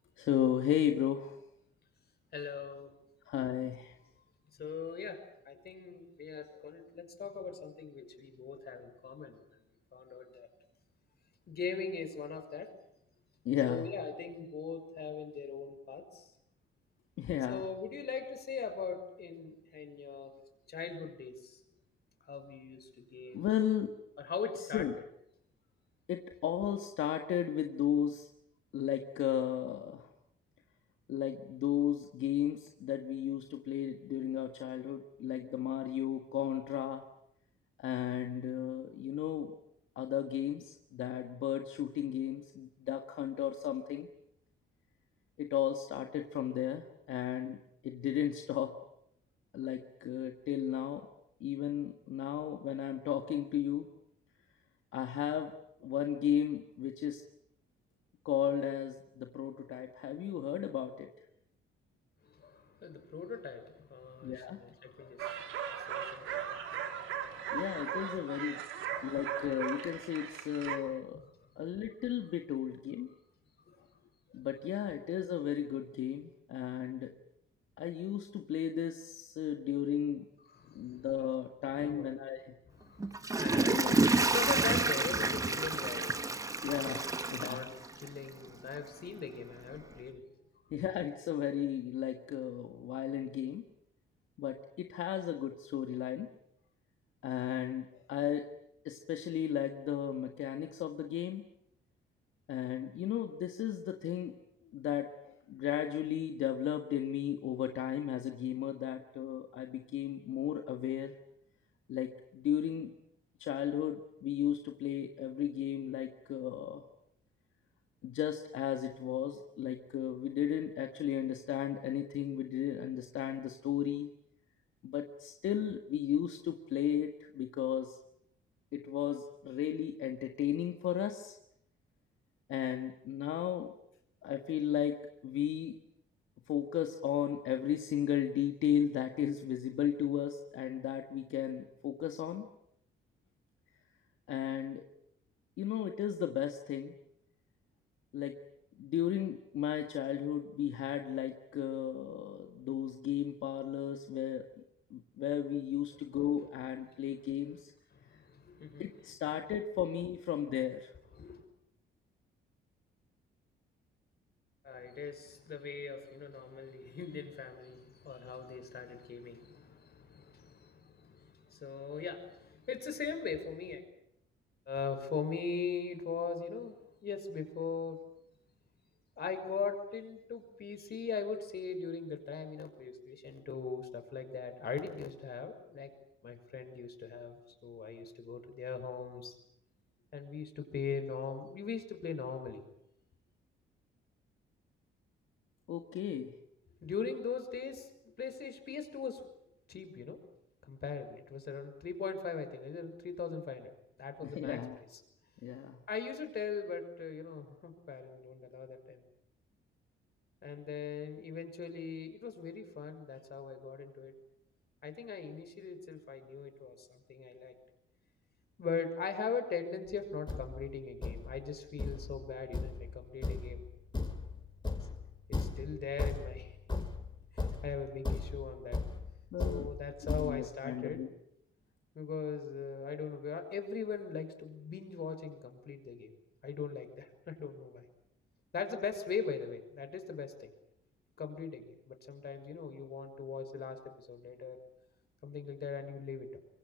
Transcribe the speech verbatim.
So, hey bro. Hello. Hi. So yeah, I think we are going. Let's talk about something which we both have in common, and we found out that gaming is one of that. So Yeah. yeah, I think both have in their own paths. Yeah. So would you like to say about in in your childhood days how you used to game Well, or how it see, started? it all started with those like uh, like those games that we used to play during our childhood, like the Mario, Contra, and uh, you know other games, that bird shooting games, Duck Hunt or something. It all started from there, and it didn't stop like uh, till now. Even now when I'm talking to you, I have one game which is called as the Prototype. Have you heard about it? Uh, The prototype. Uh, so Yeah. let me just search about it. Yeah, it is a very, like uh, you can say it's uh, a little bit old game, but yeah, it is a very good game. And I used to play this uh, during the time when I, yeah, yeah. On killing. I have seen the game. I haven't played it. Yeah, it's a very like uh, violent game, but it has a good storyline, and I especially like the mechanics of the game. And you know, this is the thing that gradually developed in me over time as a gamer, that uh, I became more aware. Like during childhood, we used to play every game like uh, just as it was. Like uh, we didn't actually understand anything, we didn't understand the story, but still we used to play it because it was really entertaining for us. And now I feel like we focus on every single detail that is visible to us and that we can focus on. And you know, it is the best thing. Like during my childhood, we had like uh, those game parlors where where we used to go and play games. It started for me from there. Uh, it is the way of you know normally Indian family or how they started gaming. So yeah, it's the same way for me. Actually. Uh, for me, it was you know yes before I got into P C. I would say during the time you know PlayStation Two stuff like that. I didn't used to have like my friend used to have. So I used to go to their homes and we used to play norm. We used to play normally. Okay. During those days, PlayStation P S two was cheap, you know, comparably. It was around three point five, I think, it was three thousand five hundred. That was the max Yeah. price. Yeah. I used to tell, but uh, you know, parents don't allow that time. And then eventually, it was very fun. That's how I got into it. I think I initially itself I knew it was something I liked. But I have a tendency of not completing a game. I just feel so bad, you know, if I complete a game. It's still there in my I have a big issue on that. Well, So that's how I started understandable. because uh, I don't know. uh, Everyone likes to binge watch and complete the game. I don't like that. I don't know why. That's the best way, by the way. That is the best thing. Complete a game. But sometimes, you know, you want to watch the last episode later, something like that, and you leave it.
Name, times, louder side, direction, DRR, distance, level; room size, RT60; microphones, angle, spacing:
voice 1, 0.2-1.4 3.3-4.0 13.5-13.9 17.2-17.7 23.3-23.9 24.7-24.9 26.1-28.3 28.7-30.1 31.1-37.1 37.8-39.5 40.0-44.1 45.4-47.6 47.8-48.7 49.5-51.1 51.4-53.9 54.9-55.5 55.8-57.2 58.3-61.1 64.2-64.6 67.5-68.6 69.0-71.2 71.6-73.1 74.3-77.1 77.8-80.3 80.8-82.6 83.7-84.0 86.6-87.7 90.7-93.6 94.4-96.3 97.2-98.5 98.9-101.4 102.5-104.3 104.7-111.1 111.9-112.9 113.4-116.8 118.0-124.1 124.8-128.0 128.7-131.4 132.5-133.7 134.2-135.8 136.5-142.5 144.3-144.8 145.6-146.9 148.1-148.4 148.8-154.5 154.9-157.7 158.8-160.9 195.7-196.3 204.2-204.8 205.4-205.8 229.3-229.7 230.1-231.1, left 10 dB, 80° left, 5 dB, 1.8 m, -35 dB
voice 2, 2.3-3.0 4.5-9.4 9.9-10.5 11.5-12.7 13.7-16.3 17.5-20.3 20.7-21.6 22.2-23.5 24.2-24.9 26.5-26.6 62.2-67.7 68.1-68.2 68.8-69.2 70.6-70.7 73.7-73.8 80.5-81.1 81.7-82.1 82.7-86.7 87.4-90.2 157.9-159.2 161.2-161.4 164.6-173.8 174.7-176.8 177.0-178.0 179.2-185.9 186.2-189.4 190.1-192.6 196.8-197.9 198.2-199.2 199.7-200.2 200.7-203.7 204.0-204.6 204.9-205.0 205.9-209.0 210.4-214.1 214.8-217.5 218.6-223.6 225.4-226.5 227.3-228.8 229.4-231.0 231.9-236.1 236.4-237.8 238.5-240.5 241.2-244.6 245.2-246.4, left 6 dB, 55° left, 7 dB, 6.1 m, -40 dB
sound 1, 65.2-70.8, right 9 dB, 85° right, 3.0 m, -38 dB
Water / Toilet flush, 83.0-88.3 88.8-88.9, right 2 dB, 15° right, 1.3 m, -30 dB
Thump thud, 219.9-220.0 220.3-230.3, left 3 dB, 25° left, 4.7 m, -38 dB
25.5 x 23.5 x 9.1 m, 0.75 s
cardioid pair, 90°, 20 cm